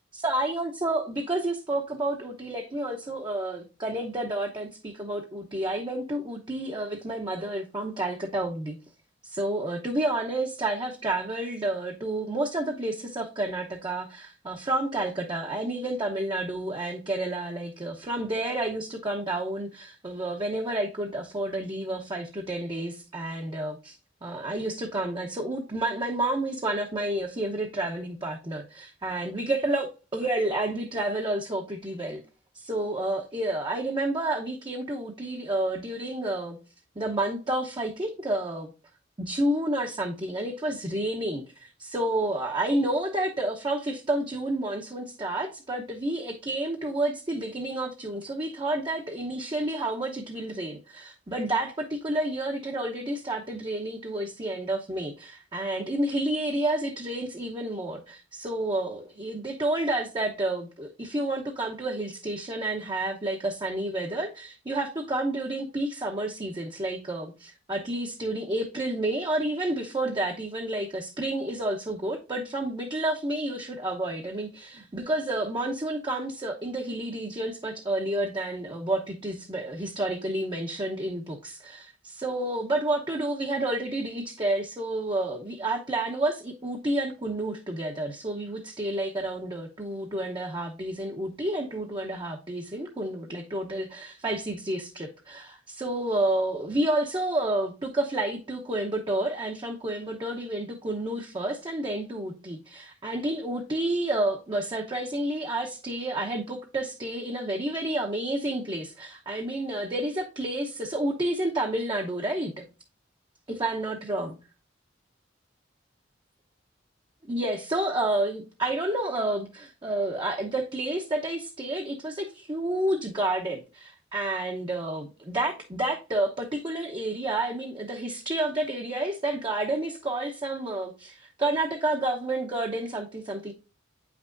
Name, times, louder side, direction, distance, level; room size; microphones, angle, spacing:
voice 1, 0.1-8.8 9.2-32.2 32.5-36.6 37.0-38.7 39.2-112.7 113.5-114.3 117.3-133.5, right 1 dB, 25° right, 0.9 m, -30 dB
8.6 x 6.0 x 2.5 m
head